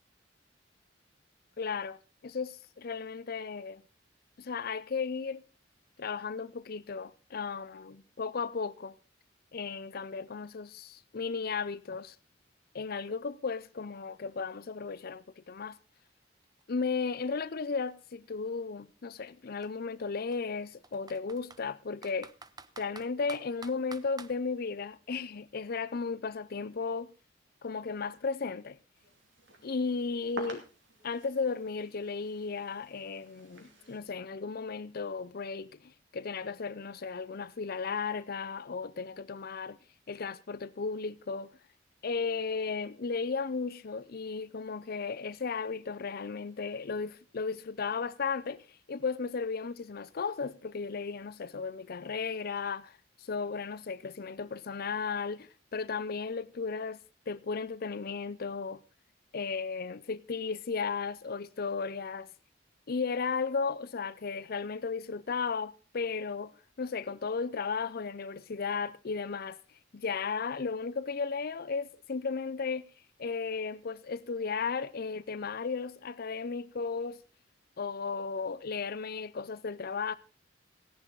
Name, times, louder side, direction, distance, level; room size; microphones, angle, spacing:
voice 1, 1.6-3.8 4.4-5.4 6.0-9.0 9.5-12.2 12.7-15.8 16.7-22.3 22.8-27.1 27.6-28.8 29.6-30.7 31.0-39.8 40.1-41.5 42.0-57.0 57.3-58.8 59.3-62.3 62.9-66.5 66.8-69.6 69.9-72.9 73.2-77.2 77.8-80.1, left 5 dB, 55° left, 0.6 m, -35 dB
Computer keyboard, 16.1-16.2 16.4-18.4 19.2-19.3 19.6-19.7 20.3-21.6 22.0-24.3, right 3 dB, 20° right, 0.7 m, -49 dB
sound 1, 28.9-34.0, right 1 dB, 75° right, 2.7 m, -49 dB
16.0 x 11.0 x 3.9 m
head